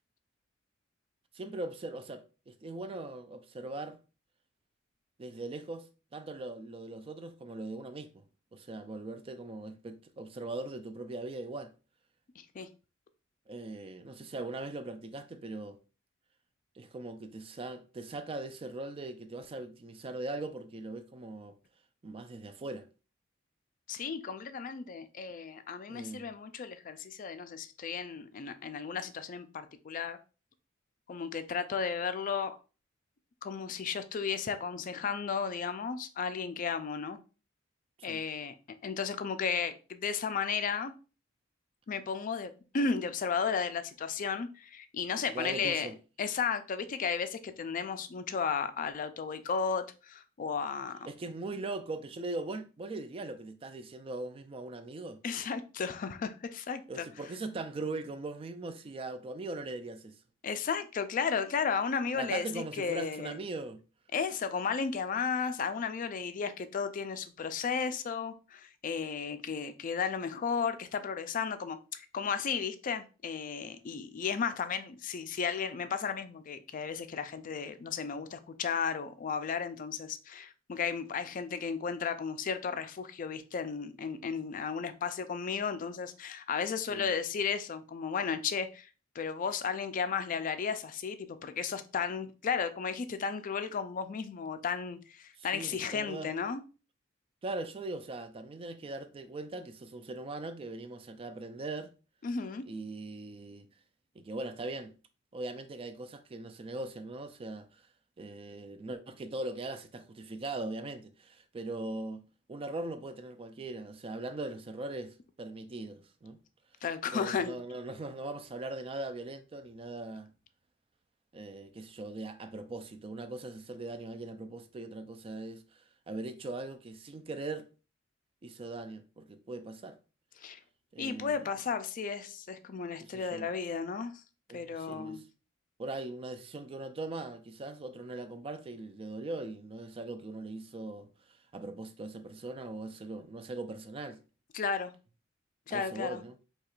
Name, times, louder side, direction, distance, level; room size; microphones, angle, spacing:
voice 1, 1.3-4.0 5.2-5.9 6.1-8.2 8.5-11.7 13.5-15.8 16.8-21.6 22.0-22.9 25.9-26.3 38.0-38.2 45.3-46.0 51.1-55.2 56.9-60.2 62.1-63.8 86.9-87.1 95.4-96.3 97.4-101.9 102.7-103.7 104.2-104.9 105.3-107.8 108.2-116.4 117.1-120.3 121.3-127.7 128.4-130.0 130.9-131.5 133.0-133.5 134.5-135.2 135.8-144.2 145.7-146.4, right 2 dB, 30° right, 0.4 m, -40 dB
voice 2, 12.4-12.7 23.9-30.2 31.1-32.6 33.4-37.2 38.0-38.5 38.8-40.9 41.9-45.9 46.2-51.1 55.2-57.1 60.4-63.4 64.1-88.9 89.2-96.6 102.2-102.6 116.8-117.5 130.4-130.6 131.0-134.2 134.5-135.2 144.5-144.9 145.7-146.2, left 6 dB, 45° left, 0.4 m, -34 dB
4.4 x 2.9 x 2.4 m
head